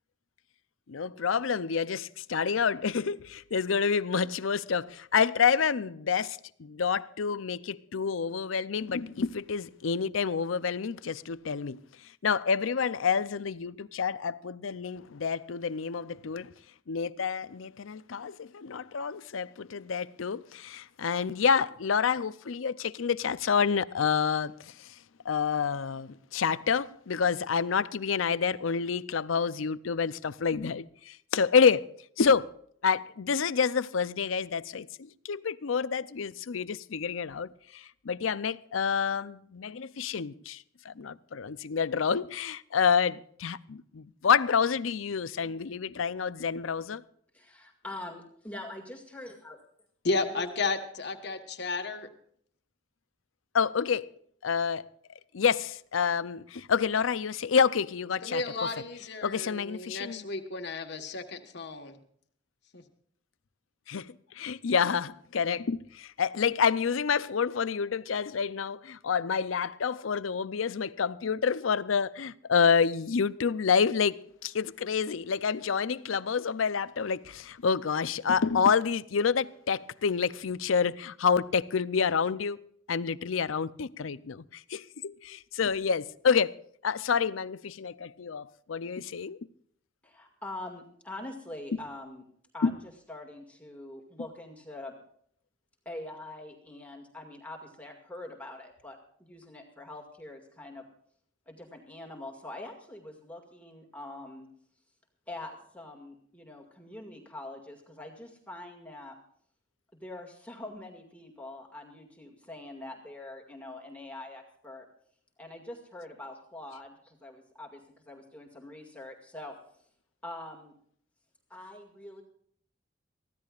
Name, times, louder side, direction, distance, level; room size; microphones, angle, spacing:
voice 1, 0.9-11.8 12.2-16.5 16.9-24.9 25.2-31.9 32.2-32.5 32.8-47.0 53.5-54.1 54.4-54.9 55.3-58.4 59.2-60.2 63.9-82.6 82.9-86.5 86.8-89.4 92.6-92.7, left 6 dB, 85° left, 0.6 m, -28 dB
voice 2, 47.3-49.6 50.3-50.4 90.0-92.3 92.5-92.8 93.1-95.0 95.9-100.9 101.5-104.5 105.3-109.2 110.0-114.9 115.4-119.6 120.2-120.7 121.5-122.2, left 2 dB, 5° left, 2.1 m, -44 dB
voice 3, 50.0-52.1 58.2-62.0 62.7-62.8, left 3 dB, 60° left, 1.5 m, -33 dB
24.0 x 15.5 x 2.5 m
head